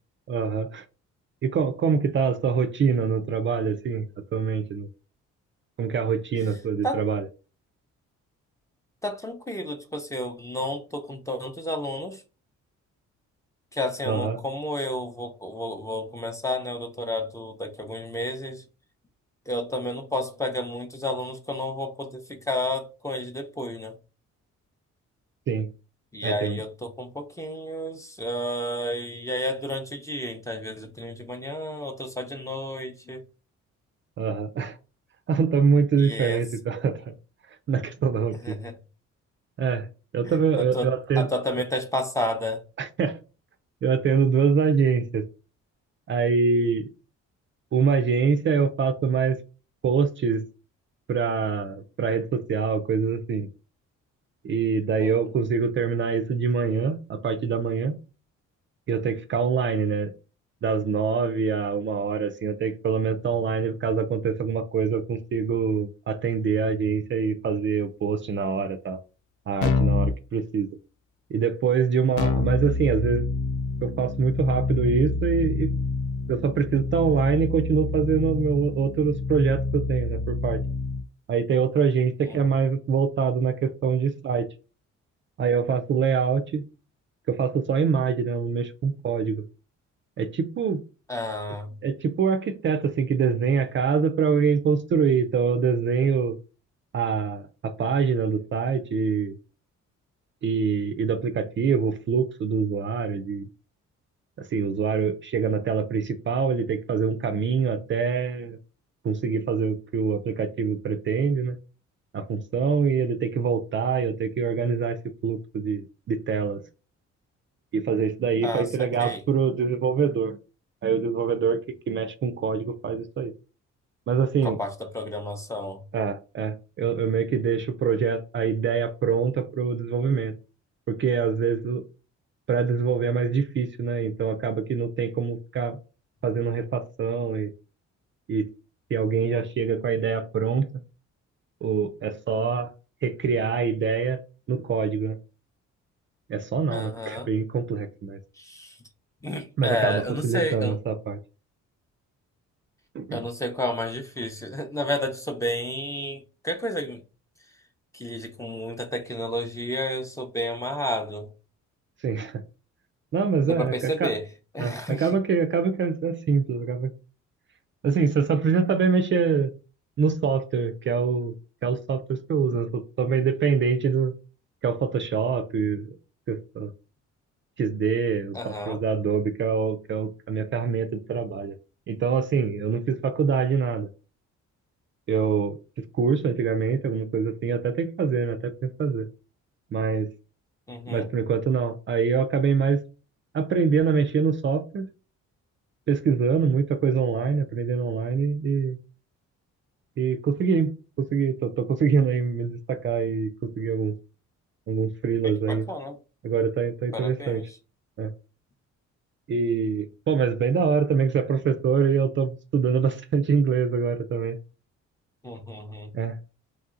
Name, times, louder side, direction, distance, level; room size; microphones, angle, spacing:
voice 1, 0.3-0.9 1.4-4.1 4.3-4.9 5.8-7.3 14.1-14.4 25.5-25.7 26.2-26.6 34.2-34.8 35.3-37.1 37.7-38.6 39.6-39.9 40.1-41.3 42.8-43.2 43.8-45.2 46.1-46.9 47.7-49.4 49.8-50.5 51.1-53.5 54.4-58.0 58.9-60.1 60.6-69.0 69.5-70.7 71.3-73.2 73.8-75.7 76.3-80.6 81.3-84.5 85.4-86.6 87.3-89.4 90.2-90.8 91.8-96.4 96.9-99.4 100.4-103.5 104.4-108.6 109.0-111.6 112.1-115.0 115.2-116.6 117.7-120.4 120.8-121.6 121.9-123.3 124.1-124.6 125.9-130.3 130.9-131.8 132.5-135.8 136.2-137.5 138.3-138.5 138.9-140.7 141.6-142.7 143.0-144.2 144.5-145.2 146.3-148.2 149.6-151.2 152.9-153.2 162.0-162.4 163.1-164.1 164.6-166.9 167.8-169.5 170.0-171.3 171.6-174.1 174.6-175.9 176.3-176.7 177.6-181.6 181.9-183.9 185.1-185.6 185.9-189.1 189.7-190.1 190.9-192.8 193.3-194.9 195.9-198.8 200.0-203.9 204.7-205.7 206.2-207.4 208.0-208.1 209.3-214.4 215.9-216.2, right 6 dB, 40° right, 0.4 m, -24 dB
voice 2, 9.0-12.2 13.7-18.6 19.5-23.9 26.1-33.2 36.0-36.4 38.4-38.8 40.2-42.6 55.0-55.1 82.2-82.4 91.1-91.8 118.4-118.7 119.0-119.2 124.4-125.8 146.7-147.3 148.4-148.8 149.2-150.8 153.1-157.0 157.9-161.3 163.5-164.2 164.5-165.1 178.3-178.8 190.7-191.1 205.5-206.0 206.9-207.6 215.2-215.9, left 1 dB, 10° left, 0.5 m, -31 dB
Keyboard (musical), 69.6-70.2 72.2-81.1, left 3 dB, 80° left, 0.5 m, -27 dB
3.0 x 2.7 x 2.4 m
cardioid pair, 90°, 30 cm